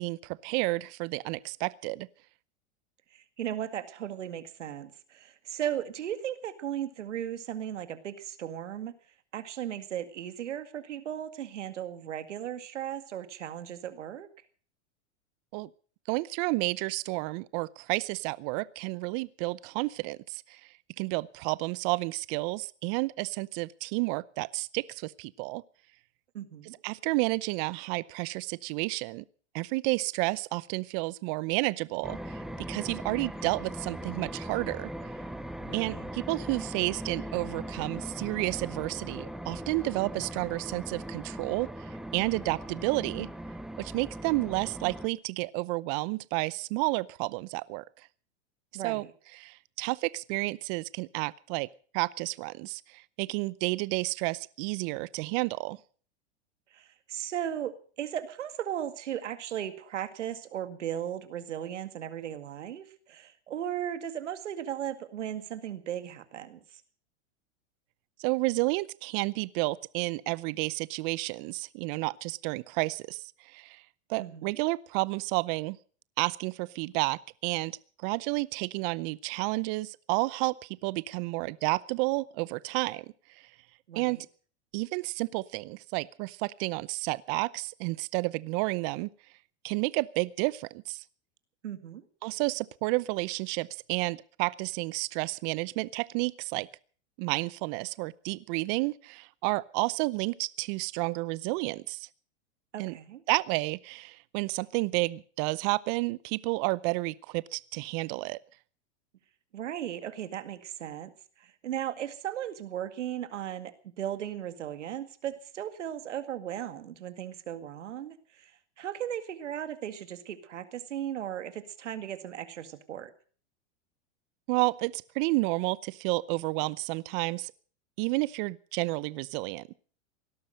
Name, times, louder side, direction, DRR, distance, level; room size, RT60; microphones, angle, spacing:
voice 1, 0.0-2.1 15.5-15.7 16.1-20.6 21.0-25.6 26.8-29.2 29.5-32.4 32.7-34.9 35.7-41.7 42.1-43.3 43.8-47.8 48.8-49.1 49.4-55.8 68.2-73.8 74.1-75.8 76.2-83.1 84.0-84.3 84.7-89.1 89.6-91.0 92.2-96.7 97.2-102.1 102.8-103.0 103.3-108.4 124.5-127.5 128.0-129.7, right 24 dB, 50° right, 20 dB, 0.7 m, -31 dB
voice 2, 3.1-8.9 9.3-14.3 26.3-26.7 35.6-36.1 48.7-49.1 56.7-66.8 74.2-74.6 83.9-84.2 91.6-92.1 102.7-103.2 109.5-111.1 111.4-123.1, right 10 dB, 90° right, 10 dB, 2.1 m, -36 dB
sound 1, 32.0-45.1, right 1 dB, ahead, 0.9 m, -39 dB
18.0 x 12.0 x 6.5 m, 0.44 s
hypercardioid pair, 120°, 35 cm